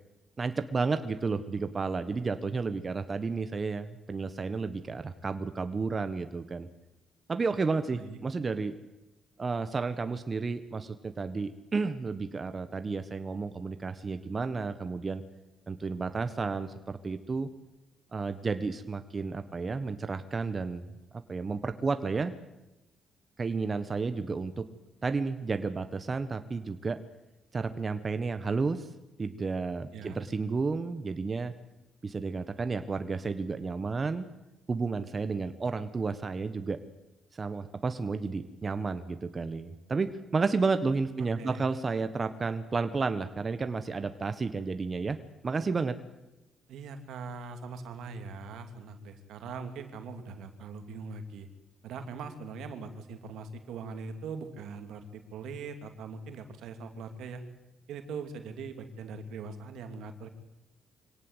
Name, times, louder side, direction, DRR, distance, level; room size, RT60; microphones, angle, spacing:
voice 1, 0.4-6.7 7.3-8.7 9.4-15.2 15.7-17.5 18.1-20.8 21.1-22.3 23.4-24.7 25.0-27.0 27.5-28.9 29.2-31.5 32.0-34.3 34.7-36.8 37.3-45.2 45.4-46.0, right 4 dB, 35° right, 9 dB, 1.4 m, -32 dB
voice 2, 41.2-41.6 46.7-51.5 51.8-57.4 57.9-60.3, right 4 dB, 80° right, 7 dB, 2.7 m, -41 dB
24.5 x 17.5 x 8.1 m, 0.98 s
cardioid pair, 90°, 0 cm